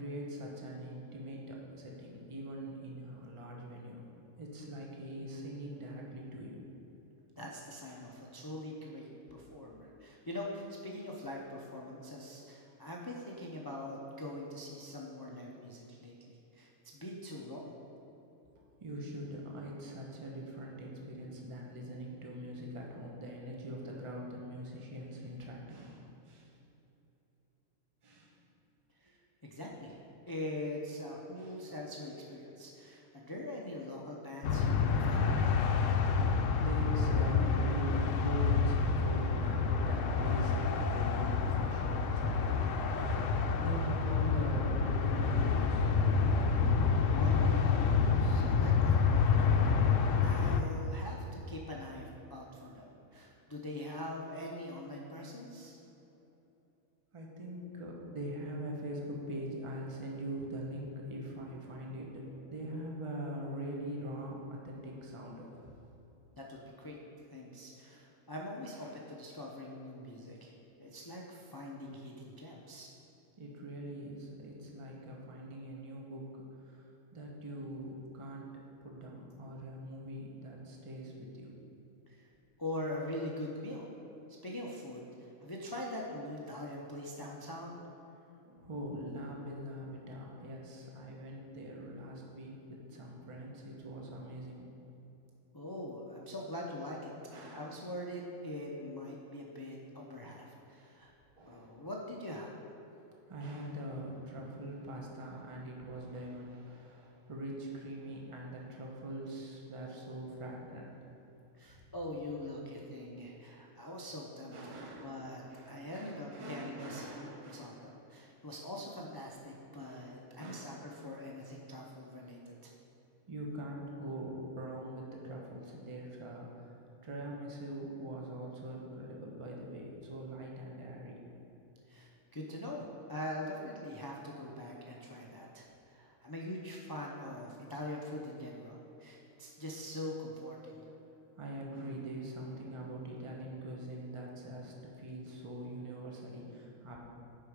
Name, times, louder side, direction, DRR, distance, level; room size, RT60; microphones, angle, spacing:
voice 1, 0.0-4.1 4.4-6.6 7.9-8.1 18.5-26.5 28.0-28.4 31.4-32.0 34.5-34.9 36.5-43.1 43.6-45.9 51.7-52.0 57.1-62.2 62.5-65.8 68.7-69.0 73.4-81.7 88.4-94.7 97.3-97.8 101.4-101.9 103.3-110.9 111.7-111.9 114.5-117.8 119.8-120.1 120.4-121.1 123.3-131.2 141.4-147.1, right 1 dB, 25° right, -1 dB, 0.9 m, -43 dB
voice 2, 7.4-17.8 28.9-30.0 30.3-35.6 46.6-49.8 50.2-55.8 66.4-67.0 67.3-72.9 82.1-82.3 82.6-83.9 84.4-87.8 95.5-97.1 97.5-101.1 101.5-102.5 111.5-114.7 115.0-117.1 117.4-122.7 131.9-140.9, left 1 dB, 35° left, -2 dB, 0.3 m, -43 dB
sound 1, 34.4-50.6, left 5 dB, 70° left, 0.9 m, -28 dB
8.0 x 5.6 x 4.9 m, 3.0 s
omnidirectional pair, 1.5 m